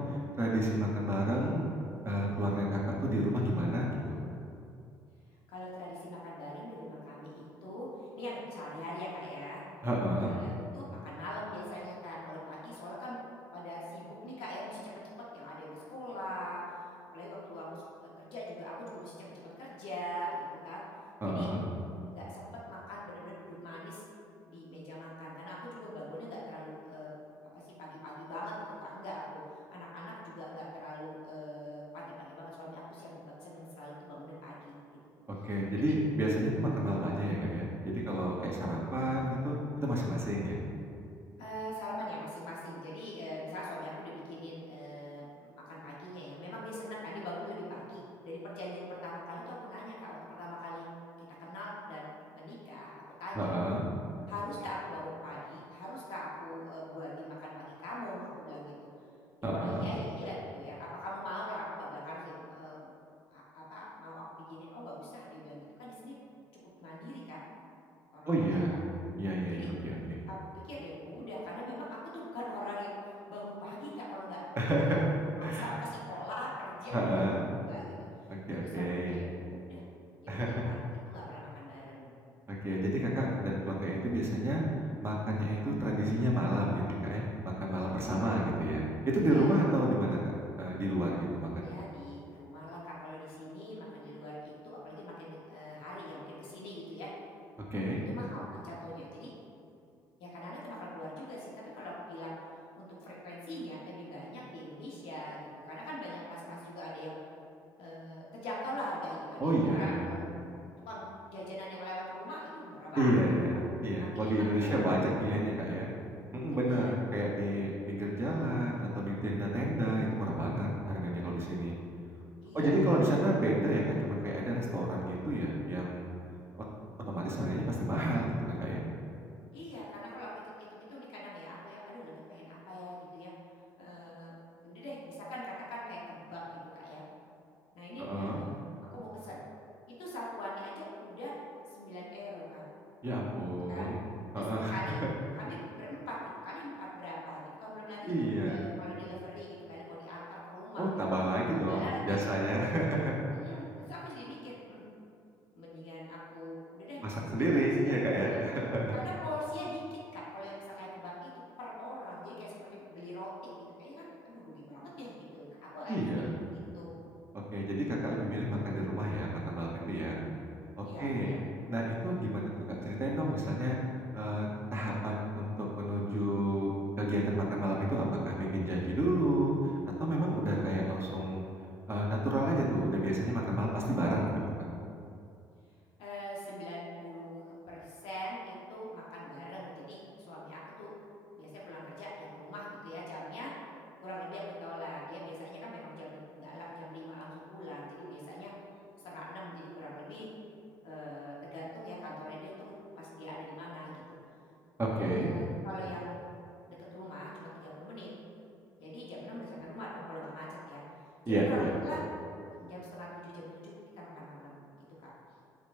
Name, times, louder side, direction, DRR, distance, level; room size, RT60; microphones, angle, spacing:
voice 1, 0.0-1.6 2.0-4.2 9.8-10.3 21.2-21.6 35.4-40.6 53.3-53.9 59.4-59.9 68.3-68.8 69.2-70.2 74.6-75.0 75.4-75.6 76.9-77.4 78.3-79.2 80.3-80.6 82.5-84.6 85.0-90.2 90.6-91.6 97.7-98.0 109.4-110.0 112.9-113.5 113.8-115.9 116.3-121.8 122.5-126.0 127.1-128.8 138.0-138.4 143.0-144.0 144.3-145.0 148.1-148.6 150.8-153.1 157.0-159.0 165.9-166.3 167.5-170.2 170.8-171.3 171.7-173.8 174.1-181.4 181.9-184.4 204.8-205.3 211.3-211.7, right 1 dB, 25° right, -3 dB, 1.5 m, -31 dB
voice 2, 5.5-9.6 10.2-13.2 13.5-14.9 15.3-20.8 21.2-21.5 22.1-24.0 24.5-27.1 27.5-34.7 35.4-35.5 35.8-36.0 41.4-50.8 51.4-52.9 53.2-53.5 54.3-58.7 59.5-62.9 63.3-66.2 66.8-67.4 68.1-68.8 69.5-69.7 70.3-70.4 70.6-74.5 74.8-75.0 75.4-77.9 78.2-79.8 80.2-82.2 87.8-88.5 89.2-89.6 91.4-97.1 98.1-99.3 100.2-102.5 102.8-107.1 107.8-110.2 110.8-113.2 113.5-113.6 114.1-115.0 116.4-116.9 122.4-122.9 129.5-133.3 133.8-134.3 134.6-137.0 137.7-138.5 138.9-139.4 140.0-141.4 141.7-142.7 143.7-143.9 144.4-145.0 145.3-148.2 148.4-150.9 151.5-152.5 153.3-154.8 155.5-157.9 158.2-158.5 158.9-161.3 161.6-165.5 165.7-166.3 166.7-166.9 170.8-171.4 186.0-190.9 191.4-193.5 194.0-198.5 199.0-200.3 200.8-204.0 204.9-206.2 206.7-208.1 208.8-210.8 211.3-212.0 212.6-214.6 215.0-215.1, left 1 dB, 60° left, -5 dB, 1.6 m, -43 dB
11.5 x 5.0 x 2.3 m, 2.5 s
figure-of-eight pair, 50°, 10 cm